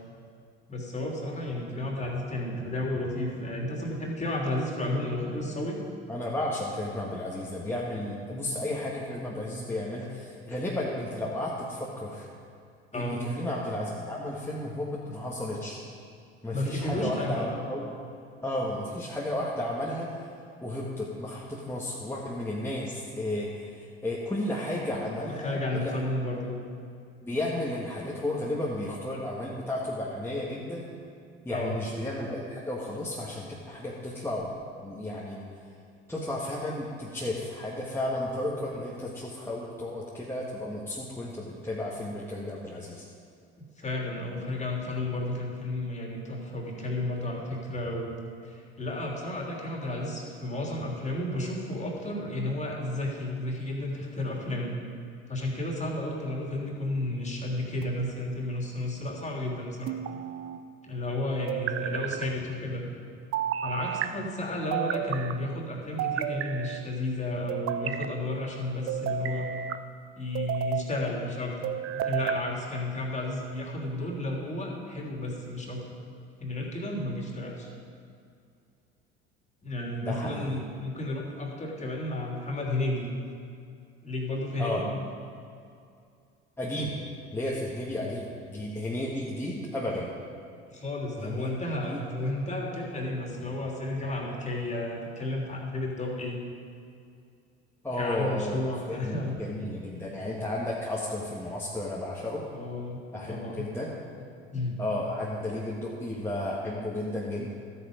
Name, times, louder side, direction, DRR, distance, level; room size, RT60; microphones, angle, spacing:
voice 1, 0.7-5.8 12.9-13.2 16.5-17.7 25.3-26.6 31.5-31.7 43.6-48.1 48.4-54.8 55.3-59.9 60.8-62.8 63.6-69.5 70.2-75.9 76.4-77.7 79.6-83.1 84.0-84.9 90.7-96.4 98.0-99.4 102.5-103.0 103.3-103.7 104.5-104.8, left 1 dB, 25° left, -1 dB, 2.9 m, -32 dB
voice 2, 6.1-12.3 12.9-15.8 16.4-17.9 18.4-20.2 20.6-26.0 27.2-30.9 31.4-34.5 34.8-35.4 36.1-43.0 80.0-80.5 84.6-84.9 86.6-86.9 87.3-90.1 91.2-91.6 91.9-92.0 97.8-98.6 98.9-102.4 103.1-103.9 104.8-107.5, left 1 dB, 10° left, -5 dB, 1.8 m, -33 dB
sound 1, 57.8-58.5 59.9-60.6 61.5-62.2 63.3-64.1 64.7-65.4 66.0-66.8 67.5-68.1 68.9-69.8 70.3-70.9 71.6-72.4, right 9 dB, 45° right, 0.6 m, -32 dB
13.0 x 8.9 x 5.2 m, 2.4 s
hypercardioid pair, 65°, 30 cm